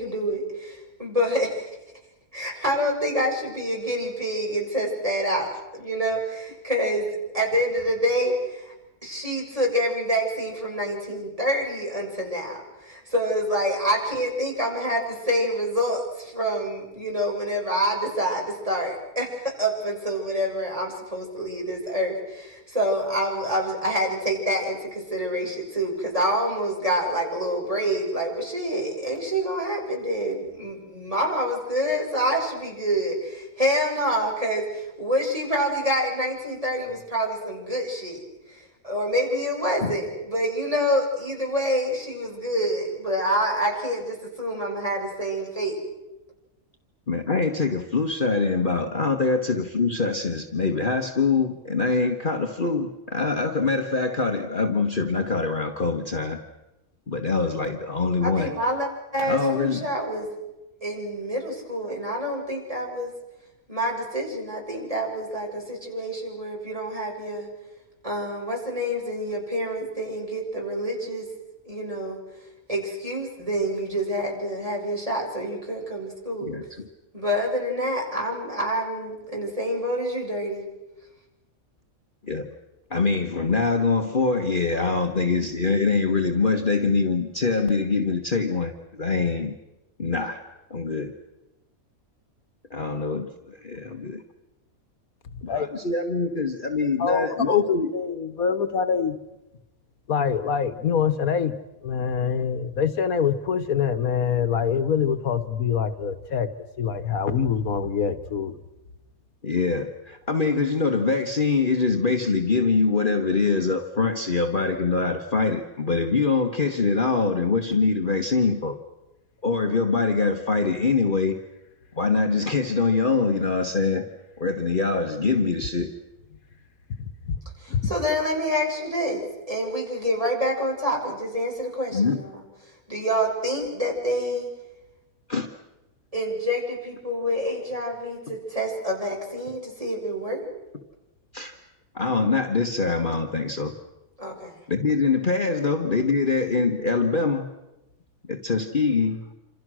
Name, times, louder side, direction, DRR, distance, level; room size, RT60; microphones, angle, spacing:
voice 1, 0.0-1.6 2.3-7.1 7.3-8.7 9.0-38.2 38.5-45.8 58.2-60.3 60.8-63.1 63.7-67.5 68.0-71.3 71.7-72.2 72.7-76.6 77.1-80.6 127.6-132.5 132.9-134.5 136.1-140.4 144.2-144.6, equal, 25° right, -1 dB, 6.7 m, -27 dB
voice 2, 47.1-56.4 57.1-58.5 59.3-59.8 76.5-76.6 82.3-82.4 82.9-88.7 89.0-89.5 90.0-90.4 90.7-91.1 92.7-93.3 93.7-94.2 95.8-97.9 109.4-109.9 110.3-118.7 119.4-121.3 122.0-124.0 124.4-125.9 131.9-132.2 135.3-135.5 141.3-141.5 142.0-143.7 144.7-147.4 148.3-149.2, left 4 dB, 35° left, 4 dB, 1.5 m, -23 dB
voice 3, 97.0-99.1 100.1-101.5 101.8-106.5 106.8-108.6 127.3-127.4 127.7-127.9, left 7 dB, 80° left, 11 dB, 1.7 m, -24 dB
28.0 x 27.0 x 6.3 m, 1.0 s
omnidirectional pair, 1.5 m